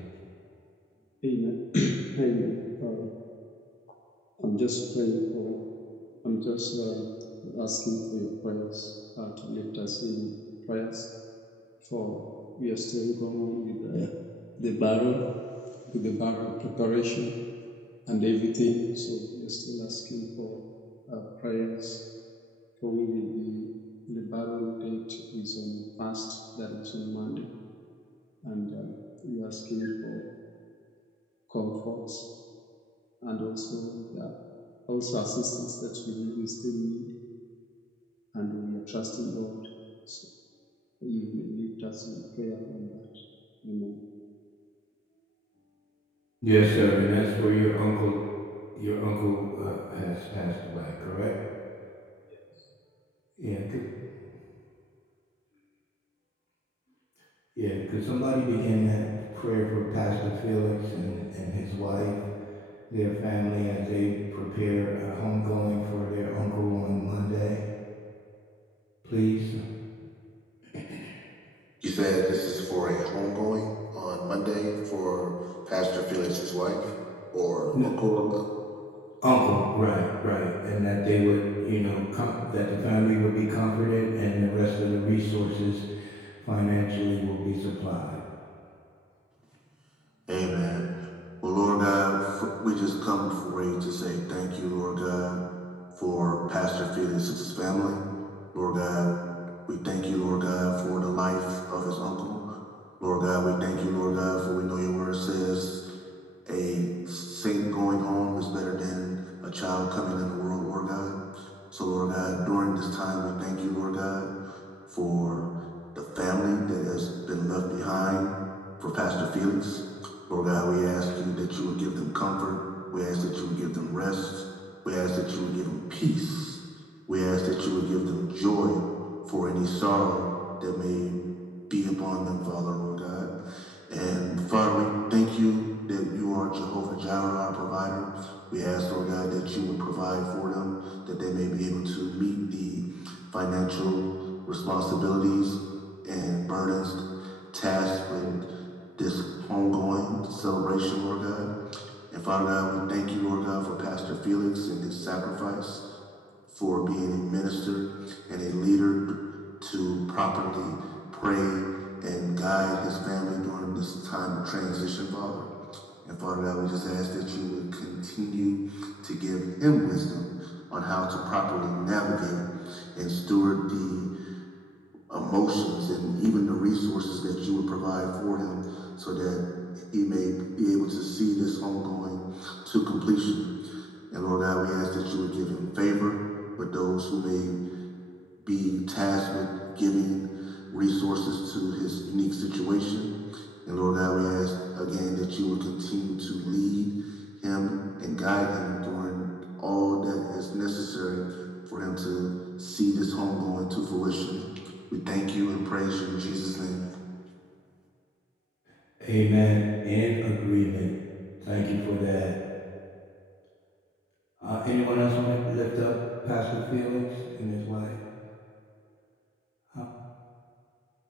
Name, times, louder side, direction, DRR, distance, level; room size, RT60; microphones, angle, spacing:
voice 1, 1.2-3.1 4.4-5.6 6.2-7.1 7.4-10.3 10.7-11.1 11.9-12.3 12.6-14.1 14.6-15.2 15.9-17.3 18.1-20.6 21.1-22.0 22.8-23.7 24.1-25.0 25.3-27.5 28.4-28.9 29.2-30.2 31.5-32.2 33.2-34.3 34.9-37.1 38.3-39.6 40.1-40.2 41.0-43.2 43.6-44.0 52.3-52.4, left 1 dB, 45° left, 0 dB, 0.9 m, -31 dB
voice 2, 46.4-48.2 48.8-51.3 53.4-53.8 57.6-62.6 62.9-67.6 69.0-69.7 70.9-71.2 77.7-77.9 79.2-88.2 209.0-210.9 211.4-212.3 214.4-215.9 216.2-218.1 219.7-219.8, equal, 60° left, -11 dB, 2.5 m, -27 dB
voice 3, 71.8-75.3 75.7-76.9 77.3-78.4 90.3-91.1 91.4-95.4 96.0-98.0 98.5-99.1 99.7-102.6 103.0-105.9 106.5-109.1 109.4-111.4 111.7-114.6 114.9-115.5 116.2-118.3 118.8-119.8 120.3-122.6 122.9-124.4 124.9-126.6 127.1-128.8 129.3-130.3 130.6-131.2 131.7-144.0 144.5-145.6 146.0-146.9 147.2-148.6 149.0-151.5 152.1-155.8 156.6-159.3 159.6-160.7 161.1-161.6 162.0-165.5 166.0-174.4 175.1-179.4 179.9-186.2 186.6-187.6 188.5-189.5 189.8-197.7 198.0-199.3 199.6-202.3 202.6-204.4 204.9-206.8, right 1 dB, 5° right, -6 dB, 2.3 m, -28 dB
24.0 x 11.0 x 2.4 m, 2.4 s
head